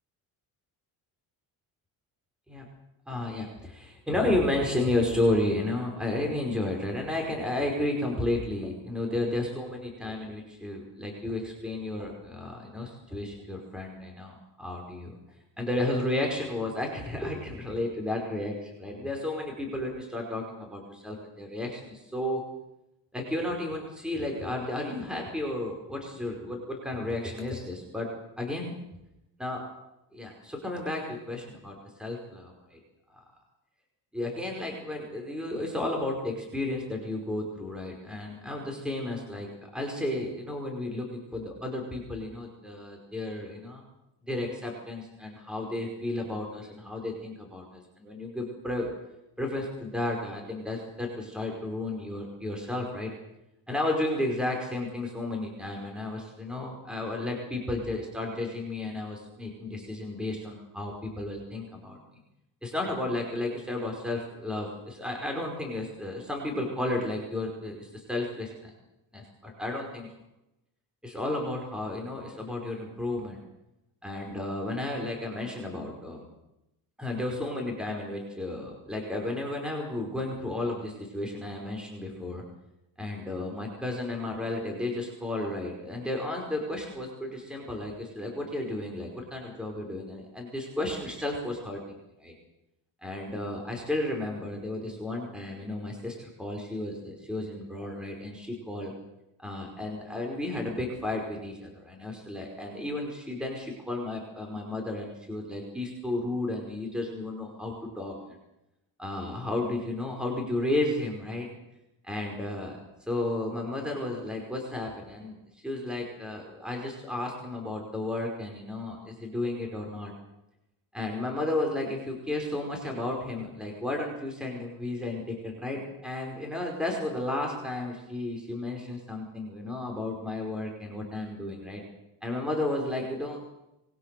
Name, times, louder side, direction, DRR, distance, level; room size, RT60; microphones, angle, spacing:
voice 1, 3.1-15.2 15.6-22.4 23.1-28.1 28.4-28.7 29.4-29.7 30.1-32.8 34.1-43.8 44.3-48.9 49.4-53.1 53.7-62.0 62.6-68.7 69.1-70.1 71.0-73.4 74.0-76.2 77.0-82.4 83.0-91.8 92.2-92.3 93.0-98.9 99.4-108.4 109.0-111.5 112.1-112.8 113.1-120.1 120.9-131.8 132.2-133.6, left 2 dB, ahead, 1 dB, 5.0 m, -33 dB
27.0 x 22.0 x 6.8 m, 0.90 s
cardioid pair, 155°, 42 cm